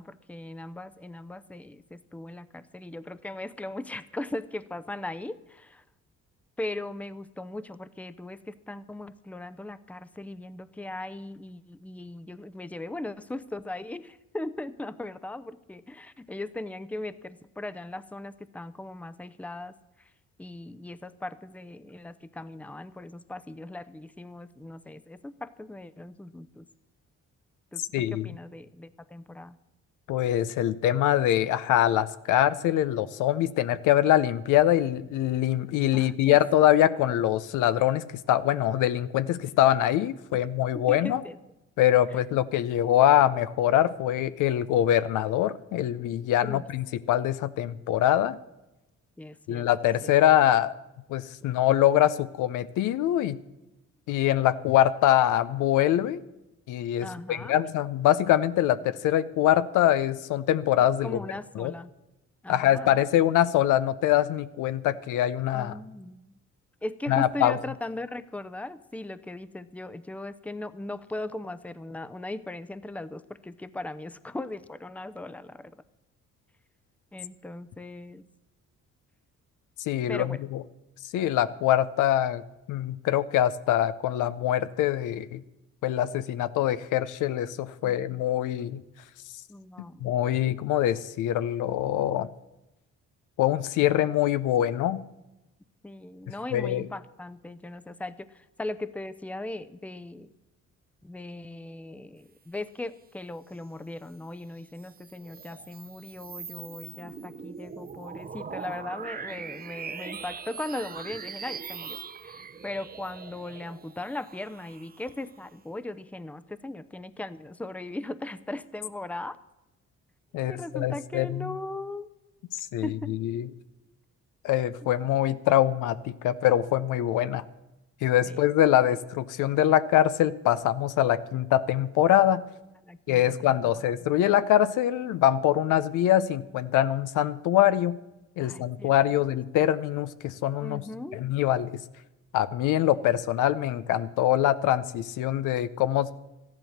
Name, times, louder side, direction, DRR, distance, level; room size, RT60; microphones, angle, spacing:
voice 1, 0.0-5.8 6.6-20.1 20.4-26.7 27.7-29.6 35.9-36.4 40.3-40.4 40.7-41.4 46.4-46.6 49.2-49.6 50.0-50.1 57.0-57.6 61.0-61.9 62.4-63.1 65.5-66.4 66.8-75.8 77.1-78.2 80.1-80.4 89.5-90.1 90.4-90.5 95.8-100.3 101.0-119.4 120.5-122.1 122.8-123.1 128.3-128.4 132.8-133.8 138.4-139.2 140.6-141.2, left 2 dB, 5° left, 14 dB, 0.6 m, -39 dB
voice 2, 27.8-28.3 30.1-41.2 41.8-48.4 49.5-50.7 51.1-53.4 54.1-56.2 56.7-61.2 61.6-61.7 62.5-65.8 67.1-67.6 79.9-80.6 81.1-82.4 82.7-85.4 85.8-88.8 90.0-92.3 93.4-95.0 96.5-96.9 120.3-121.5 122.6-123.5 124.4-127.4 128.0-132.4 133.1-138.0 138.4-140.8 141.1-141.8 142.3-146.1, left 12 dB, 85° left, 15 dB, 0.6 m, -24 dB
sound 1, 104.6-115.5, right 6 dB, 30° right, 0.8 m, -41 dB
13.5 x 10.5 x 6.5 m, 0.97 s
cardioid pair, 90°, 30 cm